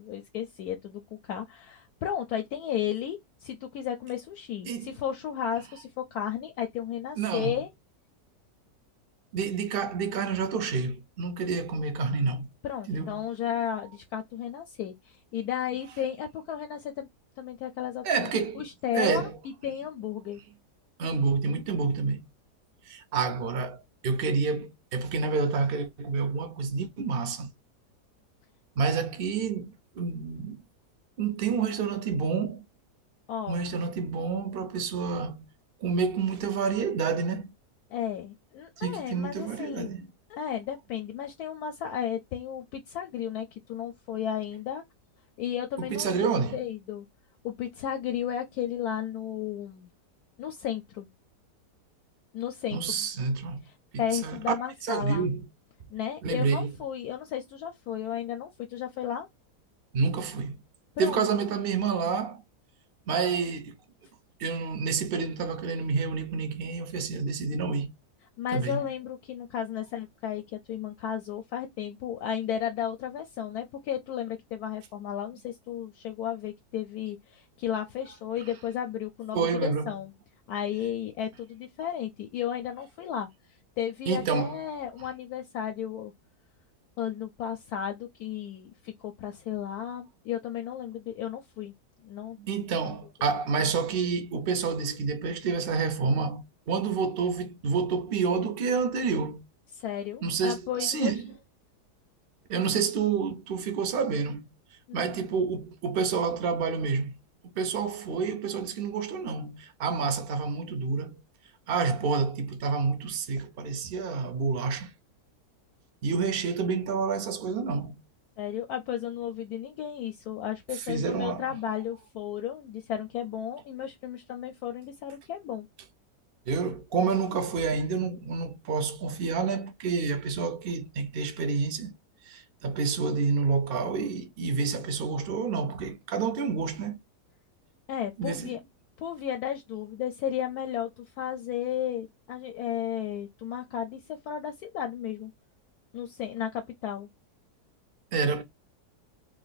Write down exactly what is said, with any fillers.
Eu esqueci, é tudo com K. Pronto, aí tem ele, se tu quiser comer sushi. E... Se for churrasco, se for carne, aí tem o Renascer. Não. De, de, de carne eu já tô cheio. Não queria comer carne, não. Pronto, entendeu? Então já descarta o Renascer. E daí tem... É porque o Renascer tem, também tem aquelas opções. É, porque... Costela é... e tem hambúrguer. Hambúrguer, tem muito hambúrguer também. Agora, eu queria... É porque, na verdade, eu tava querendo comer alguma coisa de massa. Mas aqui... Não tem um restaurante bom. Ó, Um restaurante bom pra pessoa comer com muita variedade, né? é... Tem que É, ter mas muita assim... variedade. É, depende. Mas tem o massa... É, tem o Pizza Grill, né? Que tu não foi ainda. E eu O também não Pizza Grill lembro de onde? ter ido. O Pizza Grill é aquele lá no... No centro. No No centro. centro. Pizza... Perto da Ah, Pizza Marsala. Grill. Né? Eu não Lembrei. fui. Eu não sei se tu já foi. Eu ainda não fui. Tu já foi lá? Nunca fui. Teve o Pronto. casamento da minha irmã lá, mas eu, nesse período, não estava querendo me reunir com ninguém. Eu falei assim, eu decidi não ir Mas eu também. lembro que, no caso, nessa época aí que a tua irmã casou, faz tempo, ainda era da outra versão, né? Porque tu lembra que teve uma reforma lá, não sei se tu chegou a ver que teve, que lá fechou e depois abriu com nova Foi, eu lembro. direção. Aí é tudo diferente. E eu ainda não fui lá. Teve Então, até um aniversário ano passado que ficou pra ser lá, e eu também não lembro, de- eu não fui. Não, então, a- mas só que o pessoal disse que depois que teve essa reforma, quando votou, vi- votou pior do que a anterior. sério? Não sei Ah, se, pois eu, sim, eu não sei se tu, tu ficou sabendo, mas tipo, o, o pessoal lá do trabalho mesmo. O pessoal foi e o pessoal disse que não gostou, não. A massa tava muito dura, as bordas, tipo, tava muito seca, parecia bolacha. E o recheio também não tava lá essas coisas, não. sério? Ah, pois eu não ouvi de ninguém isso. As pessoas do Fizeram meu uma. trabalho foram, disseram que é bom, e meus primos também foram e disseram que é bom. Eu, como eu nunca fui ainda, eu não, eu não posso confiar, né? Porque a pessoa que tem que ter experiência da pessoa de ir no local e, e ver se a pessoa gostou ou não, porque cada um tem um gosto, né? É, por Nesse, via, por via das dúvidas, seria melhor tu fazer, a gen- é, tu marcar de ser fora da cidade mesmo, no, cen- na capital. era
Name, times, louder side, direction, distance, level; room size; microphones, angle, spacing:
voice 1, 0.0-7.7 12.6-17.1 17.4-18.3 18.6-19.3 19.6-20.4 33.3-33.6 37.9-39.9 40.3-44.8 45.4-47.1 47.4-49.9 50.4-51.1 52.3-52.8 54.0-55.3 55.9-59.3 61.0-61.3 68.4-80.1 80.5-83.3 83.8-86.1 87.0-91.7 92.0-92.4 99.7-101.1 104.9-105.1 118.4-125.7 137.9-138.6 139.0-145.3 145.9-147.1, left 9 dB, 75° left, 1.0 m, -34 dB
voice 2, 7.2-7.5 9.3-12.5 12.9-13.2 18.0-18.6 18.9-19.3 21.0-22.3 22.9-27.5 28.8-30.6 31.2-32.6 33.5-35.5 35.8-37.5 38.8-40.1 45.8-46.6 52.7-53.6 53.9-54.4 54.9-55.4 56.2-56.7 59.9-60.6 61.0-62.4 63.1-63.8 64.4-67.9 68.5-68.8 79.3-80.0 84.1-84.6 92.4-99.4 100.2-101.2 102.5-104.5 104.9-107.1 107.6-111.2 111.7-114.9 116.0-118.0 120.9-121.4 126.5-131.9 132.3-137.0 138.2-138.5 148.1-148.4, right 5 dB, 60° right, 0.6 m, -29 dB
3.0 x 2.5 x 3.8 m
omnidirectional pair, 1.8 m